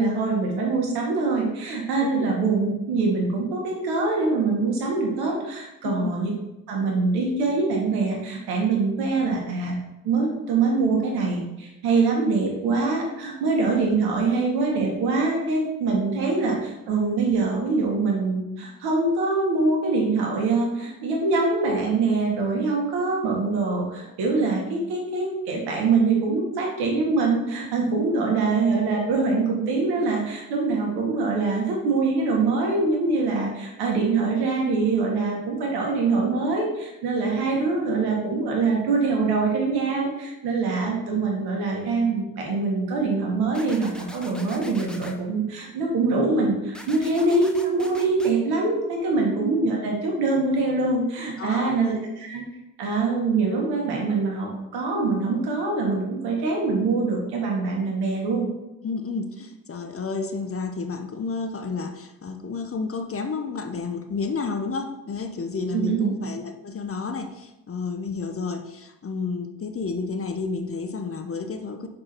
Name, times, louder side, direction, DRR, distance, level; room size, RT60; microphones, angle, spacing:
voice 1, 0.0-6.3 6.7-9.8 10.0-52.4 52.8-58.5 65.7-66.2, right 3 dB, 75° right, -1 dB, 1.8 m, -24 dB
voice 2, 5.8-6.2 51.4-51.8 58.8-71.9, left 4 dB, 35° left, 6 dB, 0.9 m, -31 dB
sound 1, 43.5-45.1 46.7-48.3, equal, ahead, 1.0 m, -42 dB
6.2 x 4.8 x 4.5 m, 0.93 s
hypercardioid pair, 40°, 39 cm